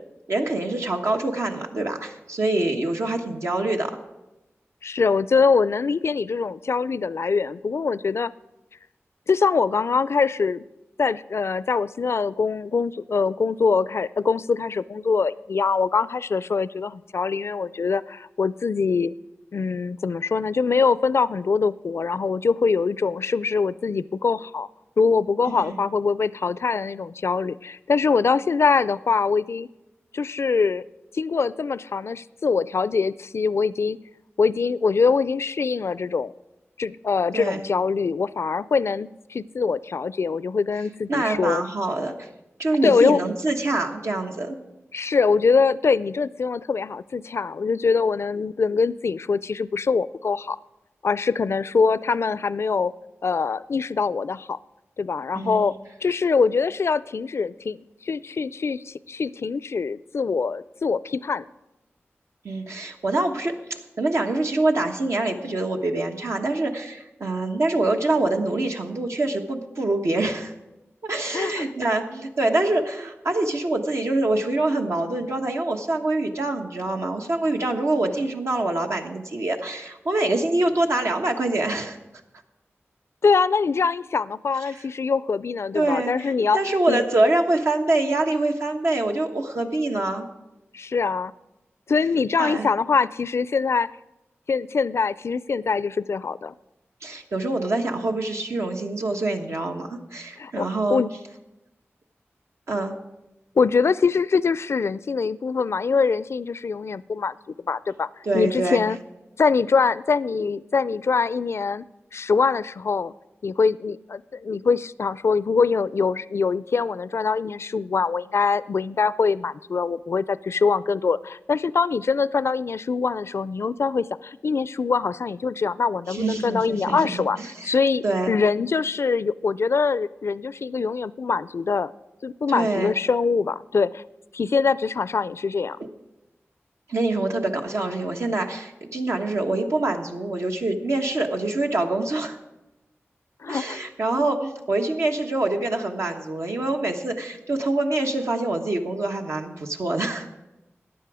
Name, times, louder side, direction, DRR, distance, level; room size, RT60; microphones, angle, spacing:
voice 1, 0.3-4.0 25.6-25.8 37.3-37.6 41.1-42.3 42.6-44.6 55.3-55.7 62.4-63.5 64.0-70.5 71.0-82.0 85.7-90.3 92.4-92.7 97.0-101.0 102.7-102.9 108.2-108.8 126.1-127.8 128.0-128.4 132.5-132.9 135.8-135.9 136.9-142.4 143.5-150.3, right 2 dB, 75° right, 2 dB, 1.3 m, -25 dB
voice 2, 4.8-8.3 9.3-10.6 11.0-19.1 19.5-24.7 25.0-29.7 30.1-30.8 31.1-34.0 34.4-36.3 36.8-41.6 42.8-43.2 44.9-50.6 51.0-52.9 53.2-54.6 55.0-55.7 56.0-57.8 58.0-61.4 71.3-71.7 83.2-86.6 86.9-87.0 90.7-91.3 91.9-93.9 94.5-96.5 100.4-101.1 103.6-107.3 107.7-108.1 108.3-109.0 109.4-111.8 112.1-113.1 113.4-131.9 132.2-134.0 134.3-135.8 143.4-143.8, left 5 dB, 65° left, 18 dB, 0.4 m, -23 dB
15.0 x 9.8 x 4.9 m, 0.97 s
wide cardioid pair, 60°, 5 cm